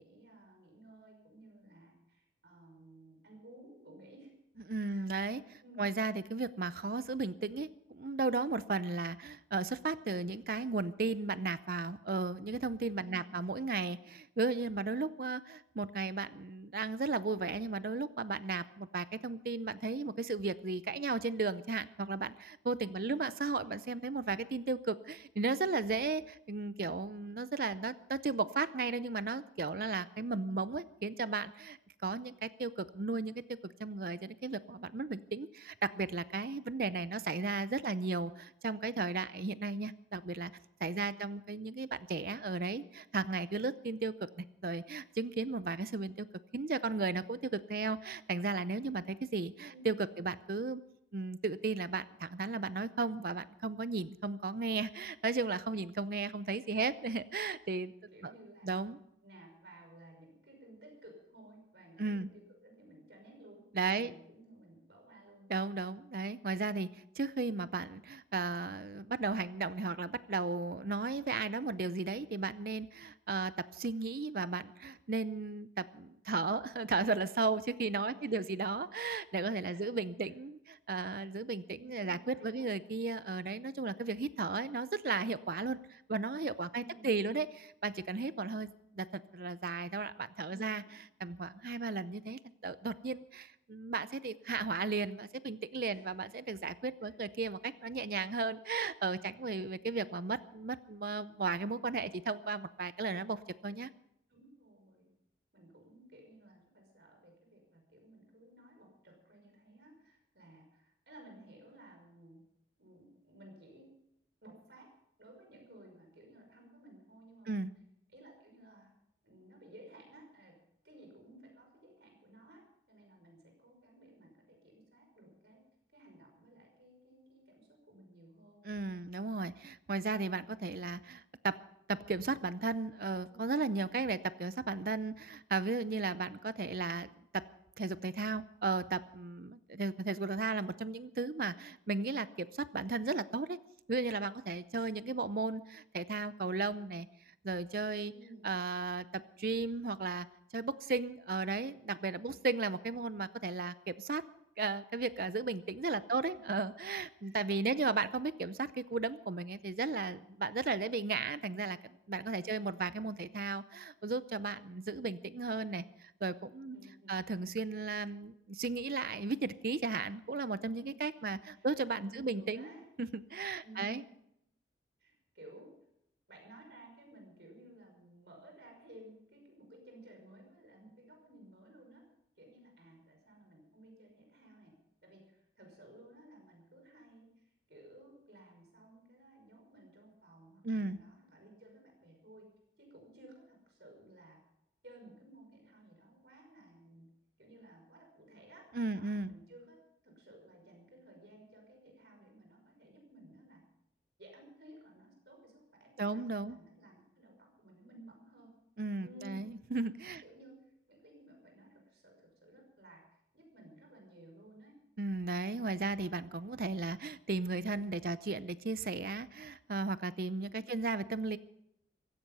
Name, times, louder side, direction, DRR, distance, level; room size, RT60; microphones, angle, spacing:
voice 1, 0.0-4.3 4.8-5.1 5.6-5.9 13.0-13.4 22.9-23.4 30.3-30.7 40.8-41.3 49.7-49.8 50.1-50.2 56.7-56.8 57.6-57.8 58.1-58.8 59.2-65.5 78.0-78.5 79.7-79.9 80.2-80.4 81.7-82.7 86.7-87.4 90.5-90.9 95.9-96.1 97.0-97.1 104.3-105.1 105.5-112.4 112.8-113.9 114.4-114.9 115.2-117.6 118.1-118.9 119.2-120.5 120.8-125.6 125.9-128.7 133.3-133.4 139.8-140.0 148.1-148.5 152.2-152.4 156.1-156.4 157.2-157.9 162.4-163.0 166.7-167.2 170.9-171.7 172.1-172.8 173.6-174.0 175.0-175.7 176.3-182.0 182.4-184.7 185.0-192.4 192.8-194.4 194.8-197.1 197.4-198.6 198.9-203.6 204.2-208.5 209.0-209.5 210.2-213.0 213.3-214.8 220.6-220.9, right 1 dB, 70° right, 2 dB, 5.9 m, -57 dB
voice 2, 4.7-40.5 40.8-46.3 46.5-50.8 51.1-57.9 58.2-58.3 58.6-59.0 62.0-62.3 63.7-64.1 65.5-66.9 67.2-88.7 89.0-90.8 91.2-103.9 117.5-117.7 128.6-131.6 131.9-137.1 137.8-143.6 143.9-147.1 147.4-148.1 148.4-150.3 150.5-154.2 154.6-165.8 166.2-166.7 167.1-172.7 173.0-174.0 190.6-191.0 198.7-199.3 206.0-206.6 208.8-210.2 215.0-221.4, right 3 dB, 55° right, 16 dB, 0.6 m, -35 dB
16.5 x 15.0 x 5.5 m, 0.77 s
head